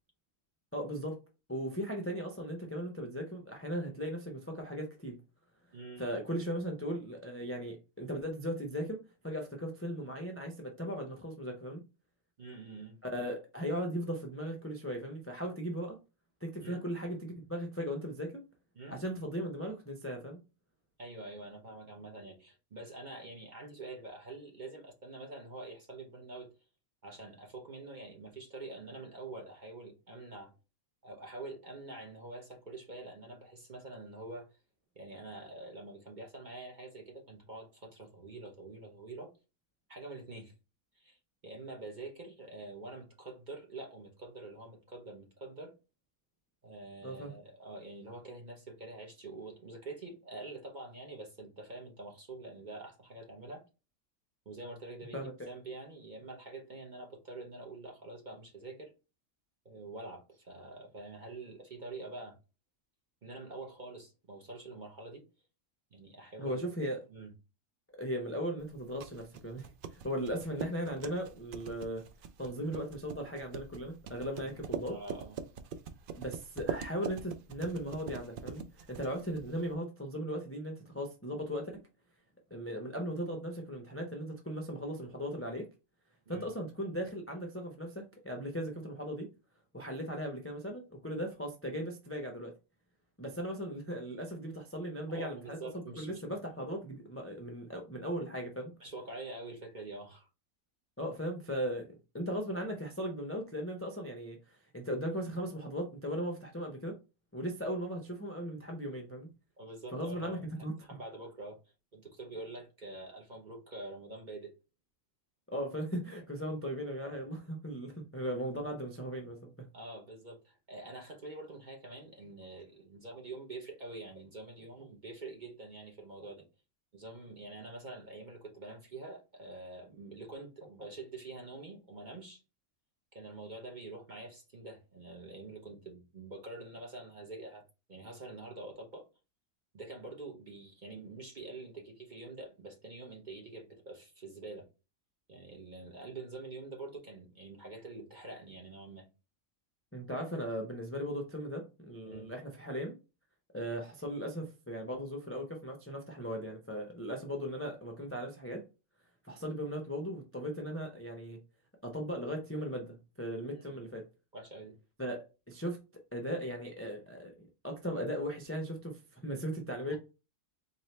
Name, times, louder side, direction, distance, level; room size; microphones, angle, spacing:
voice 1, 0.7-1.2 1.5-5.2 6.0-11.8 13.0-16.0 16.4-18.5 18.9-20.4 47.0-47.3 55.1-55.5 66.4-67.0 68.0-72.0 72.4-75.0 76.2-81.8 82.5-85.7 86.3-89.3 89.7-92.5 93.2-95.6 96.0-98.7 101.0-107.0 107.3-109.3 109.9-110.7 115.5-119.7 149.9-152.9 153.5-158.6 159.2-161.4 161.8-164.0 165.0-165.2 165.5-165.8 166.1-167.3 167.6-170.0, equal, 15° left, 0.4 m, -37 dB
voice 2, 5.7-6.1 12.4-13.0 16.6-16.8 18.7-19.0 21.0-26.5 27.0-30.5 31.0-34.5 35.0-39.3 39.9-40.5 41.0-41.2 41.4-45.7 46.6-53.6 54.5-58.9 59.6-62.4 63.2-65.2 65.9-66.7 67.1-67.3 74.3-74.5 74.9-75.4 86.3-86.5 95.1-96.3 98.8-100.3 109.6-110.5 110.9-111.6 111.9-114.5 118.0-118.1 119.7-126.5 126.9-132.4 133.1-137.6 137.9-139.1 139.7-144.7 145.3-149.0 152.0-152.3 163.5-163.8 164.3-164.8 169.8-170.0, right 2 dB, 40° right, 0.9 m, -46 dB
sound 1, 68.7-79.7, right 6 dB, 80° right, 0.4 m, -43 dB
4.2 x 2.7 x 3.2 m
omnidirectional pair, 1.5 m